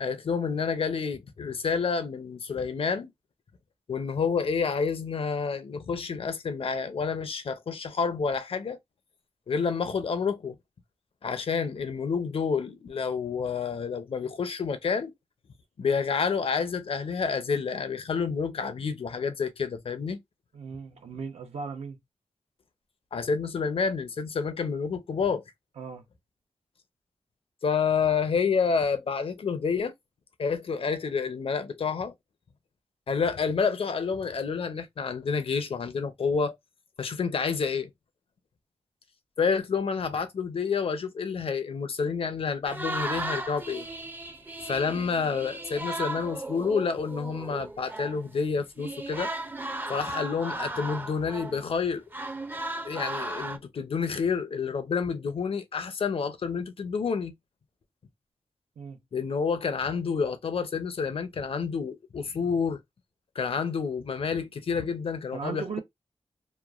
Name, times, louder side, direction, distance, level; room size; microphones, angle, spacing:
voice 1, 0.0-3.1 3.9-8.8 9.5-10.5 11.2-15.1 15.8-20.2 23.1-25.4 27.6-29.9 30.4-32.1 33.1-36.6 37.0-37.9 39.4-43.9 44.6-49.3 49.9-52.0 52.8-57.3 59.1-62.8 63.4-65.8, left 5 dB, 65° left, 0.5 m, -29 dB
voice 2, 20.5-22.0 25.8-26.0 58.8-59.0 65.3-65.8, right 5 dB, 85° right, 0.8 m, -37 dB
sound 1, 42.7-48.2 48.8-51.8 52.1-53.6, right 2 dB, 20° right, 0.4 m, -36 dB
2.9 x 2.1 x 2.4 m
wide cardioid pair, 75°, 11 cm